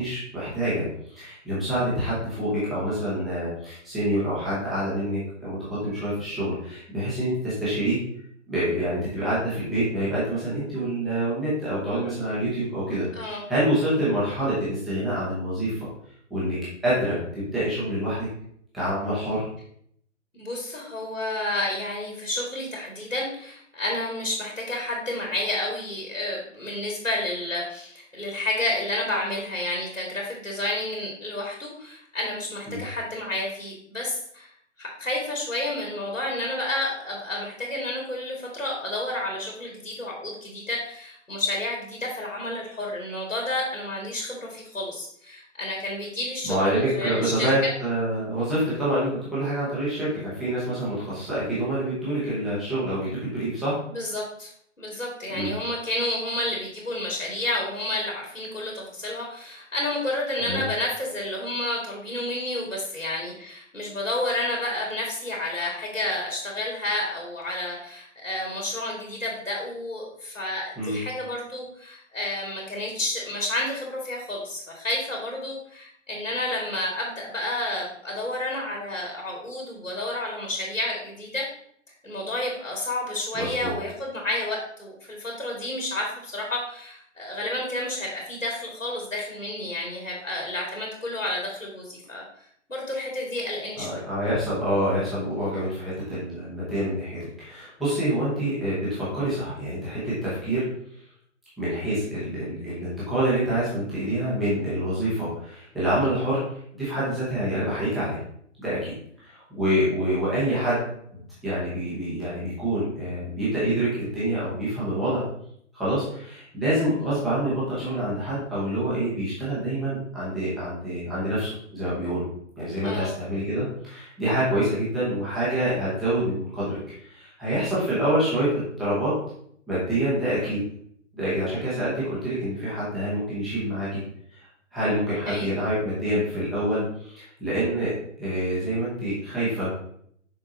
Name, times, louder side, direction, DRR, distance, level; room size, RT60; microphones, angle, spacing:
voice 1, 0.0-8.0 8.5-15.9 16.3-16.6 16.8-18.3 18.7-19.5 32.7-32.8 46.4-53.8 55.3-55.5 60.4-60.6 70.8-71.0 83.3-83.7 93.8-100.6 101.6-106.4 106.7-108.2 108.6-108.9 109.2-115.2 115.7-122.2 122.6-129.2 129.7-130.6 131.1-134.0 134.7-139.7, right 1 dB, ahead, -12 dB, 0.5 m, -27 dB
voice 2, 20.3-34.5 34.8-47.7 53.9-54.5 54.8-81.4 82.0-92.2 92.7-94.0 122.8-123.1 135.3-135.5, left 1 dB, 90° left, -2 dB, 2.4 m, -30 dB
6.4 x 4.5 x 3.8 m, 0.66 s
figure-of-eight pair, 135°, 37 cm